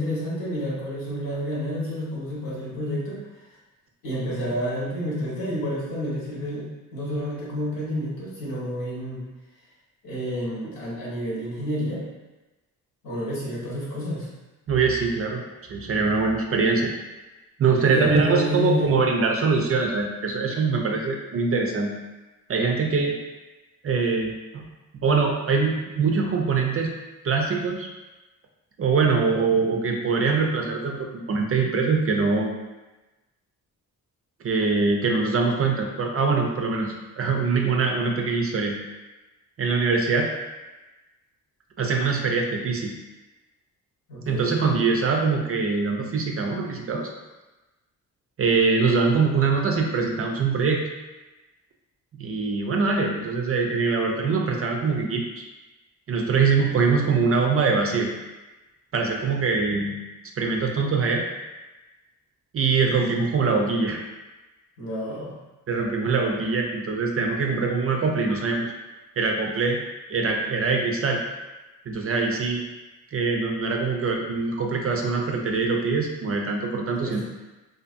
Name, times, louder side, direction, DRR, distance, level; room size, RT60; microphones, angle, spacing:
voice 1, 0.0-3.2 4.0-9.2 10.0-12.0 13.0-14.3 17.8-19.0 44.1-44.6 64.8-65.4 77.0-77.2, equal, 75° left, -6 dB, 1.1 m, -29 dB
voice 2, 14.7-15.4 15.7-16.9 17.6-21.9 22.5-23.2 23.8-24.7 24.9-26.9 27.2-27.9 28.8-32.5 34.4-38.8 39.6-40.3 41.8-42.9 44.3-47.1 48.4-50.8 52.2-55.2 56.1-58.1 58.9-60.0 60.4-61.2 62.5-64.1 65.7-68.7 69.2-69.8 70.1-71.2 71.9-72.6 73.1-77.2, right 4 dB, 40° right, 1 dB, 0.4 m, -23 dB
2.6 x 2.4 x 2.4 m, 1.1 s
cardioid pair, 75°, 36 cm